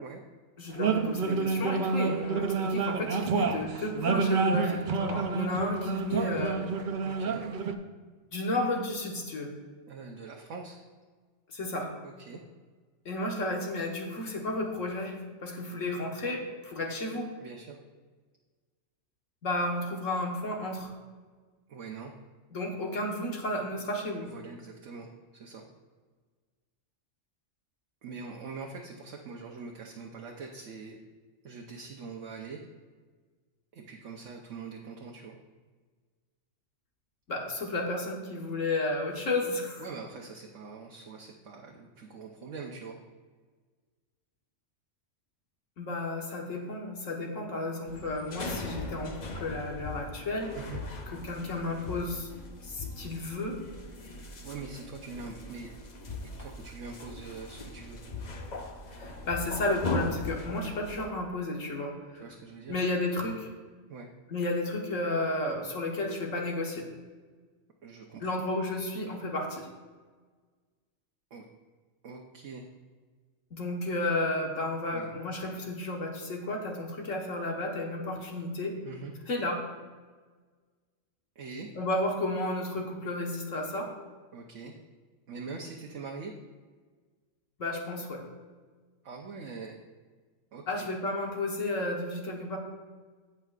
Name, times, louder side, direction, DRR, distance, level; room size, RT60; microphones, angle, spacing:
voice 1, 0.6-6.6 8.3-9.5 11.5-11.9 13.0-15.1 15.4-17.3 19.4-20.9 22.5-24.3 37.3-39.9 45.8-50.5 51.1-52.3 52.6-53.6 58.9-62.2 62.7-63.5 64.3-66.9 68.2-69.7 73.5-78.8 79.3-79.7 81.8-83.9 87.6-88.2 90.7-92.6, left 2 dB, 75° left, 1 dB, 1.7 m, -32 dB
sound 1, 0.8-7.7, right 4 dB, 50° right, 0.6 m, -29 dB
voice 2, 7.0-7.4 9.9-10.8 12.0-12.4 17.4-17.8 21.7-22.1 24.2-25.1 25.3-25.6 28.0-31.0 31.4-32.6 33.7-35.4 39.8-43.0 50.5-50.8 54.4-55.7 56.4-58.0 62.1-62.8 63.9-64.1 67.8-68.4 71.3-71.4 72.0-72.7 74.9-75.1 78.8-79.1 81.4-81.7 84.3-84.7 85.3-86.3 89.0-89.7 90.5-90.9, right 4 dB, 70° right, 0 dB, 1.2 m, -43 dB
sound 2, 47.9-61.1, left 2 dB, 40° left, 0.8 m, -39 dB
17.0 x 5.7 x 2.4 m, 1.5 s
omnidirectional pair, 1.3 m